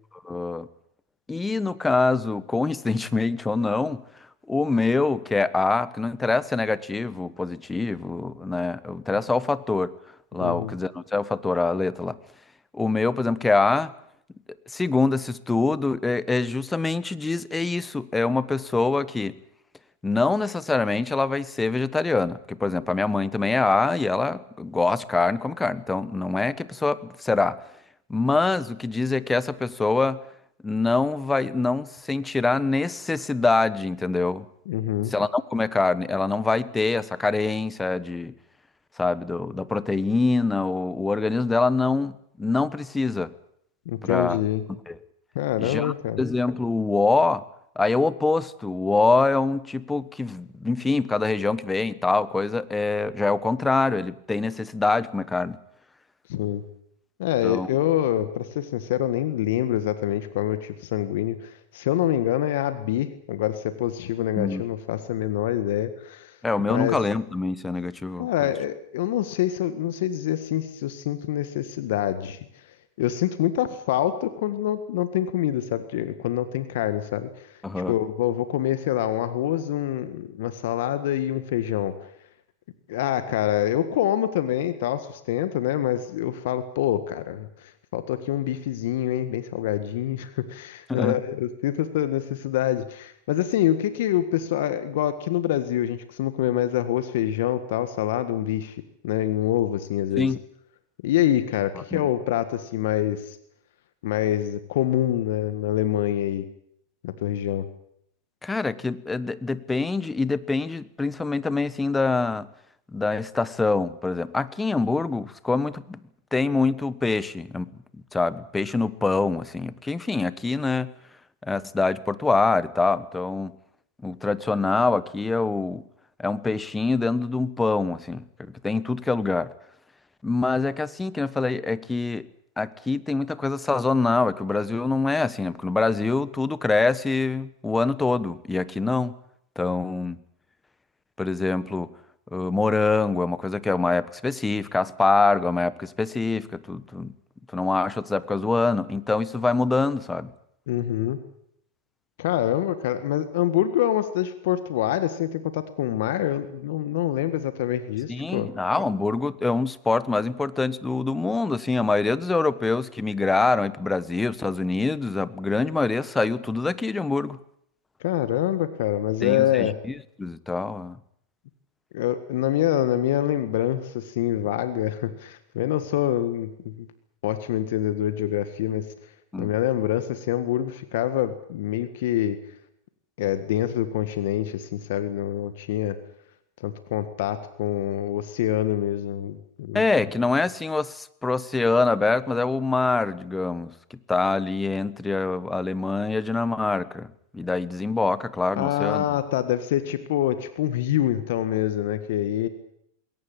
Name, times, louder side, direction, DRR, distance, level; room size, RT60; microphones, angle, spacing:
voice 1, 0.2-0.7 1.3-4.0 4.5-9.9 10.3-12.2 12.7-13.9 14.7-19.4 20.0-27.6 28.1-30.2 30.6-34.4 35.1-38.3 39.0-43.3 44.0-44.4 44.7-44.9 45.6-47.4 47.8-55.6 57.4-57.7 64.4-64.6 66.4-68.3 77.6-77.9 90.9-91.2 100.2-100.4 101.9-102.0 108.4-112.5 112.9-116.0 116.3-117.7 118.1-120.9 121.4-123.5 124.0-125.8 126.2-128.2 128.6-129.5 130.2-132.3 132.6-139.2 139.6-140.2 141.2-141.9 142.3-147.1 147.5-150.3 158.1-167.4 169.2-169.7 170.2-171.0 179.3-179.5 189.7-197.1 197.3-199.0, left 3 dB, 10° left, 16 dB, 1.3 m, -24 dB
voice 2, 10.4-10.7 34.6-35.1 43.8-44.6 45.3-46.2 56.3-56.6 57.2-66.4 66.7-67.0 68.2-72.4 73.0-77.6 77.9-81.9 82.9-98.8 99.0-100.3 101.0-103.4 104.0-106.4 107.0-107.7 150.7-151.2 152.2-158.5 168.0-169.8 171.9-176.9 177.2-178.8 179.4-182.4 183.2-186.0 186.6-189.8 198.6-202.5, left 12 dB, 70° left, 11 dB, 1.7 m, -25 dB
21.5 x 18.0 x 8.8 m, 0.71 s
hypercardioid pair, 105°, 0 cm